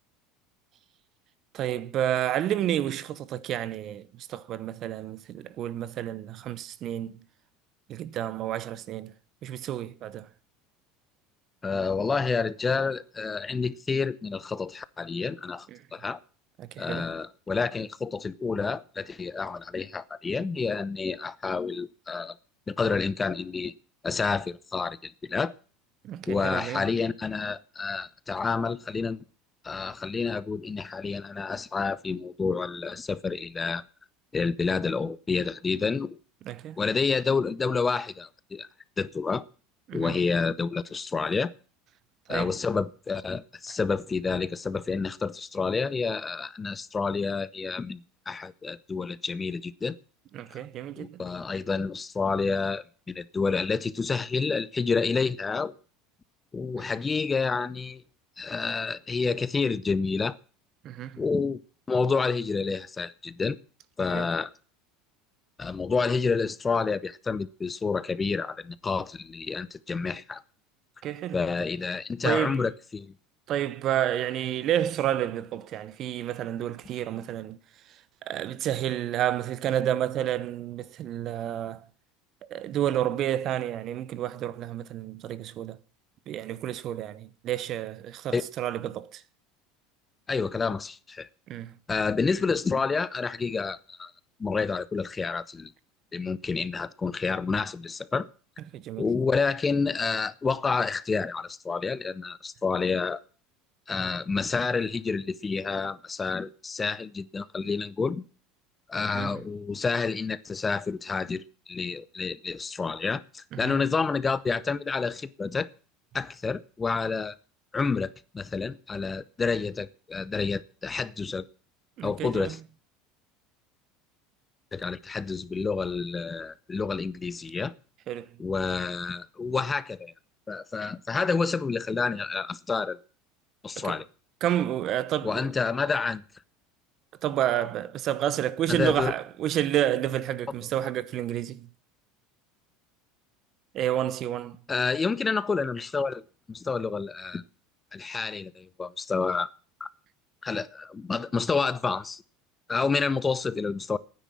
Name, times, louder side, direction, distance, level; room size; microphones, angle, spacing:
voice 1, 1.5-7.2 7.9-9.1 9.4-10.3 15.7-15.8 16.6-17.1 26.0-26.9 36.4-36.8 39.9-40.2 42.3-42.5 50.3-51.2 60.8-61.2 64.1-64.3 71.0-71.4 72.2-72.7 73.5-77.6 77.9-81.9 82.4-85.8 86.3-89.2 91.5-91.7 98.7-99.1 109.1-109.4 113.5-113.8 122.0-122.6 128.1-128.4 133.8-134.0 134.4-135.4 137.2-141.7 143.7-144.6, right 11 dB, 50° right, 0.8 m, -30 dB
voice 2, 11.6-16.2 16.8-22.3 22.7-23.7 24.0-25.5 26.3-29.2 29.6-33.8 34.3-36.2 36.8-38.7 39.0-39.4 39.9-41.5 42.3-50.0 50.5-50.6 51.0-55.7 56.5-58.0 58.4-60.4 61.2-61.6 61.9-63.6 64.0-64.5 65.6-70.4 71.3-73.1 88.3-88.4 90.3-91.3 91.9-94.1 94.4-95.7 96.1-98.3 99.0-103.2 103.9-108.2 108.9-115.7 116.1-117.4 117.7-121.4 122.0-122.6 124.7-127.7 128.4-130.1 130.5-133.0 133.6-134.0 135.2-136.2 138.7-139.1 144.7-146.2 146.5-147.4 147.9-149.5 149.8-149.9 150.4-152.2 152.7-154.0, left 4 dB, 20° left, 0.7 m, -29 dB
10.0 x 9.5 x 8.4 m
supercardioid pair, 95°, 0 cm